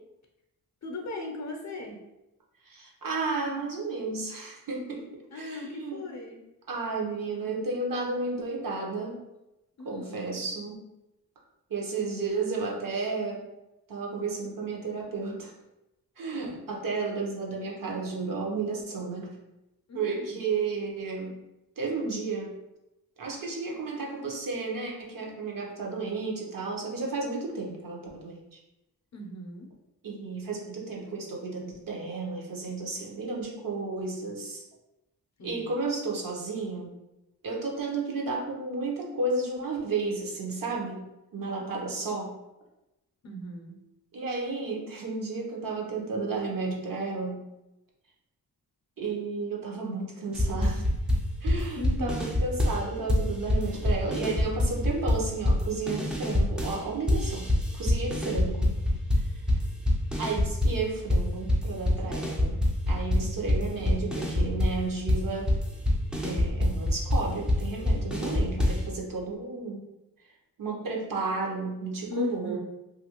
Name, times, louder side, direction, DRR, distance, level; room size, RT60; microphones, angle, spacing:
voice 1, 0.8-2.0 5.3-6.4 9.8-10.2 19.9-20.4 29.1-29.7 35.4-35.7 43.2-43.8 51.7-52.2 63.2-63.4 72.1-72.6, left 3 dB, 45° left, 2 dB, 0.5 m, -38 dB
voice 2, 2.6-5.1 5.3-6.1 6.7-9.2 9.8-10.8 11.7-13.4 13.9-15.5 16.2-19.3 19.9-21.3 21.8-22.5 23.2-28.6 30.0-34.6 35.4-36.9 37.4-41.0 41.3-42.3 44.1-47.4 49.0-50.9 51.4-57.5 57.7-58.7 60.2-62.6 62.9-65.5 66.2-69.8 70.6-72.6, right 3 dB, 55° right, -2 dB, 0.7 m, -32 dB
sound 1, 50.3-52.8 53.1-56.8 57.1-60.8 61.1-68.9, left 1 dB, ahead, 0.4 m, -25 dB
2.7 x 2.5 x 2.8 m, 0.96 s
wide cardioid pair, 110°, 39 cm